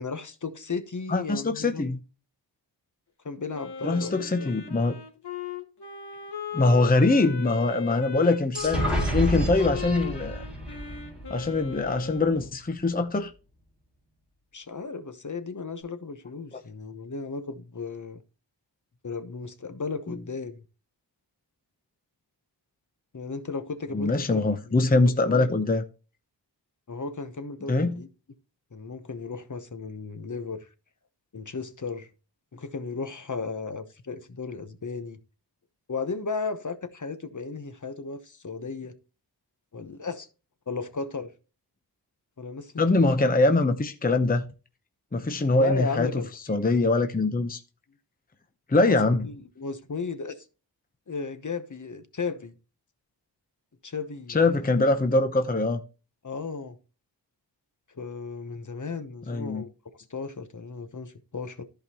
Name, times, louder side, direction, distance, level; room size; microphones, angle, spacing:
voice 1, 0.0-1.8 3.2-4.5 14.5-18.2 19.0-20.6 23.1-25.5 26.9-28.1 28.7-30.7 31.3-32.1 32.5-35.2 35.9-39.0 39.7-40.3 40.7-41.3 42.4-42.7 45.6-46.7 48.8-49.0 49.2-50.4 51.1-52.5 53.8-54.4 56.2-56.8 58.0-59.7 60.1-61.6, left 4 dB, 45° left, 1.0 m, -35 dB
voice 2, 1.1-2.0 3.8-4.9 6.5-8.8 9.1-10.4 11.3-13.3 16.5-16.6 23.9-25.8 27.7-28.0 42.8-44.4 45.1-46.1 46.5-47.6 48.7-49.3 54.3-55.8 59.3-59.6, left 2 dB, 20° left, 0.8 m, -23 dB
Wind instrument woodwind instrument, 3.5-12.4, left 7 dB, 65° left, 1.8 m, -38 dB
sound 1, 8.5-12.2, equal, ahead, 5.0 m, -30 dB
13.5 x 5.1 x 2.9 m
wide cardioid pair, 85°, 44 cm